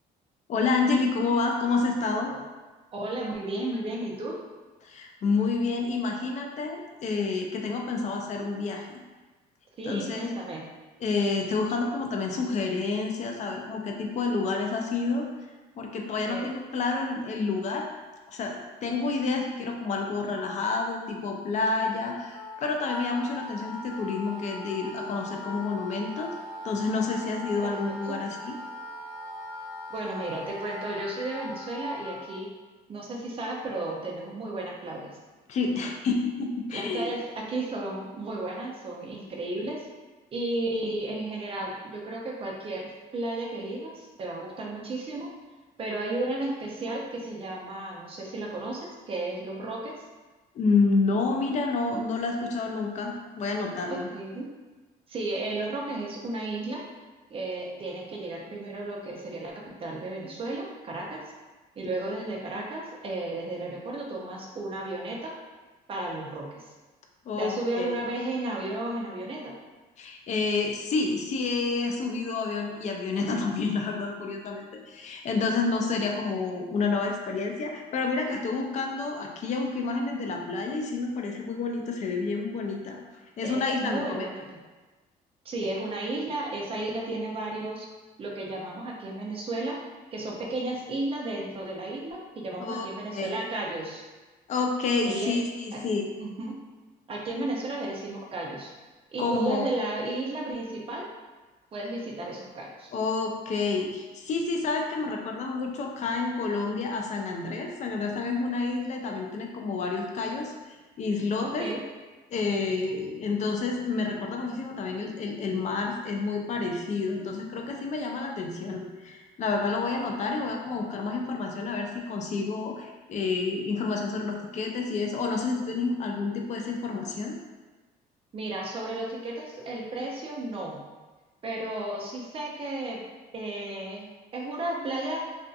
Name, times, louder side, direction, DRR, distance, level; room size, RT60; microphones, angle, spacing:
voice 1, 0.5-2.3 4.8-8.9 9.8-10.3 11.0-15.3 15.8-17.9 18.3-26.3 26.6-28.6 35.5-37.1 50.5-54.1 67.3-67.9 70.0-83.0 83.4-84.3 92.6-93.3 94.5-96.1 99.2-99.7 102.9-111.7 112.3-127.4, left 4 dB, 45° left, 2 dB, 0.4 m, -29 dB
voice 2, 2.9-4.4 9.8-10.6 16.3-16.5 27.6-27.7 28.1-28.2 29.9-32.5 32.9-35.2 36.7-39.9 40.3-45.3 45.8-50.0 53.9-54.5 55.1-56.8 57.3-61.2 61.8-65.3 65.9-66.6 67.4-69.5 83.4-84.6 85.4-87.9 88.2-89.8 90.1-94.1 95.0-95.4 95.7-95.8 96.2-96.6 97.1-98.7 99.1-101.1 101.7-102.9 111.4-111.8 128.3-130.8 131.4-133.0 133.3-134.1 134.3-135.2, right 2 dB, 35° right, -1 dB, 0.5 m, -33 dB
Wind instrument woodwind instrument, 22.3-32.3, left 1 dB, 5° left, 0.8 m, -40 dB
2.6 x 2.4 x 2.3 m, 1.3 s
cardioid pair, 110°, 17 cm